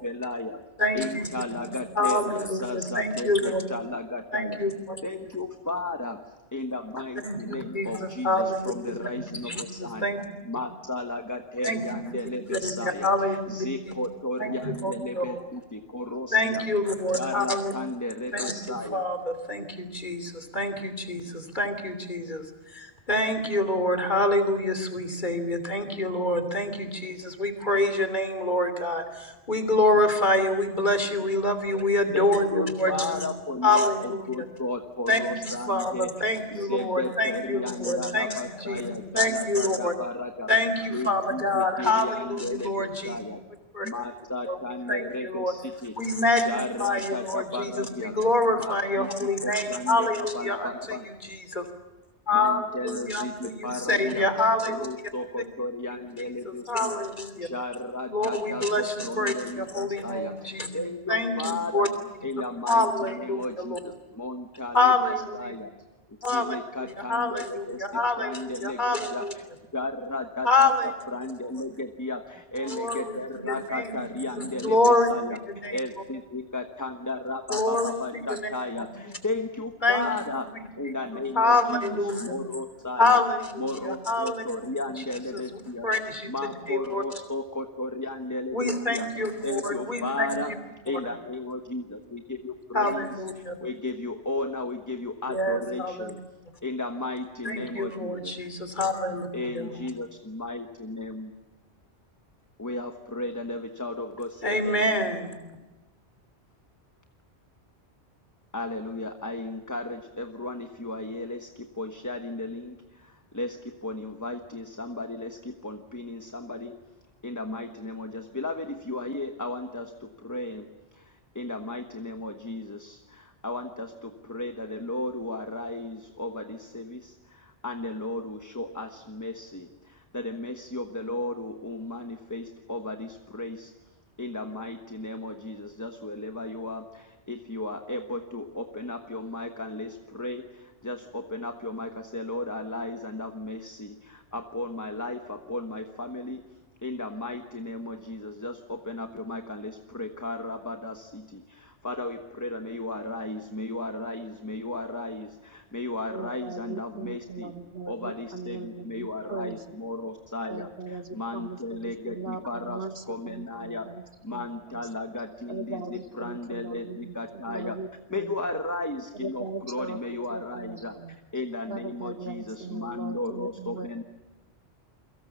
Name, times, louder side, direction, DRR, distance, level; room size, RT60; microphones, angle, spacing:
voice 1, 0.0-0.6 0.9-4.6 5.0-6.2 6.5-10.1 10.4-16.6 17.1-19.0 32.1-36.1 36.5-40.5 40.9-43.4 43.8-46.0 46.3-48.2 48.6-51.1 52.3-54.3 54.6-57.0 57.4-61.9 62.2-65.7 66.1-69.4 69.7-75.4 75.7-80.5 80.8-83.1 83.6-85.9 86.3-89.1 89.4-90.5 90.9-96.2 96.6-98.3 99.3-101.3 102.6-105.1 108.5-116.8 117.2-133.7 134.2-146.4 146.8-157.5 157.9-163.9 164.2-167.8 168.1-170.9 171.3-174.0, left 2 dB, 15° left, 6 dB, 1.2 m, -34 dB
voice 2, 0.8-1.6 2.0-3.6 4.3-5.0 7.2-8.9 9.5-10.2 11.6-12.0 12.5-13.7 14.4-15.4 16.3-17.7 18.3-33.2 33.6-34.3 35.1-38.8 39.1-39.9 40.5-43.2 43.7-43.9 44.5-44.6 44.9-45.5 45.9-51.6 52.3-54.9 56.7-57.5 58.1-60.7 61.1-61.9 62.7-63.8 64.7-65.5 66.2-69.3 70.4-70.9 72.6-75.8 77.5-77.9 78.3-78.5 78.9-79.0 79.8-80.6 80.8-80.9 81.3-82.3 83.0-84.8 85.3-85.4 85.8-87.0 88.5-90.4 92.7-93.6 95.3-96.1 97.4-99.7 104.4-105.3, left 2 dB, 40° left, 9 dB, 3.2 m, -26 dB
voice 3, 156.1-159.8 160.5-164.0 164.3-164.5 164.7-164.9 165.5-168.4 169.1-170.0 170.3-171.2 171.7-174.0, right 3 dB, 60° right, 8 dB, 1.8 m, -39 dB
29.5 x 23.0 x 7.2 m, 1.1 s
omnidirectional pair, 1.2 m